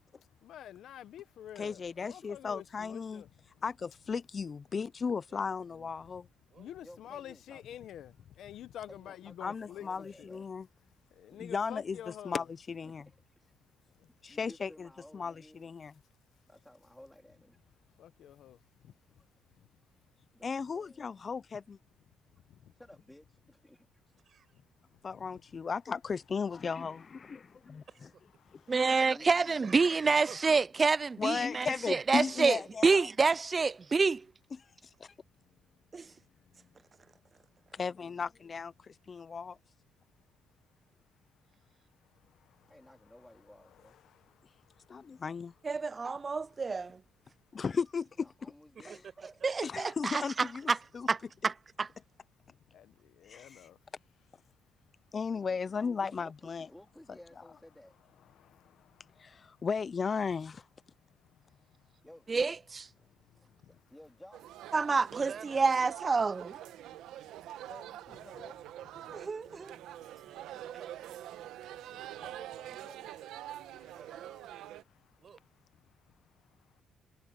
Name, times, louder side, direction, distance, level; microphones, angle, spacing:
voice 1, 0.4-3.3 5.8-5.9 6.6-10.3 11.2-12.5 18.0-18.6 18.8-18.9 25.1-25.4 43.7-44.0 52.7-53.8 58.2-58.6 69.1-69.2 74.1-74.2, left 11 dB, 75° left, 1.0 m, -48 dB
voice 2, 1.6-3.2 3.6-6.3 9.4-10.7 11.4-12.0 12.2-13.1 14.2-14.9 15.1-15.9 20.4-21.8 25.0-27.8 28.5-28.6 31.2-33.1 35.0-35.1 37.7-39.6 44.9-45.5 47.5-48.3 49.6-51.1 53.3-53.7 55.1-56.7 59.2-60.6, left 5 dB, 40° left, 0.5 m, -35 dB
voice 3, 2.2-2.6 6.1-6.2 6.8-7.6 8.9-10.5 11.3-11.4 12.8-13.5 13.8-13.9 14.3-15.7 16.5-17.6 20.3-21.2 22.7-24.1 28.8-30.0 37.8-38.3 42.7-44.0 48.2-49.1 55.3-58.0 62.0-62.6 63.4-64.5 67.7-68.6 72.2-73.3, left 1 dB, 5° left, 3.6 m, -56 dB
voice 4, 28.7-32.6 32.8-34.2 35.9-36.0 45.6-47.0 49.4-50.8 51.1-51.2 51.4-51.9 62.3-62.5 64.7-66.6 69.1-69.7, right 4 dB, 30° right, 0.4 m, -28 dB
voice 5, 29.6-30.4 48.7-49.1 65.1-65.6 70.2-71.2 73.9-74.7 75.2-75.4, right 7 dB, 50° right, 6.6 m, -50 dB
sound 1, 64.3-74.8, right 12 dB, 85° right, 1.2 m, -45 dB
cardioid pair, 90°, 0 cm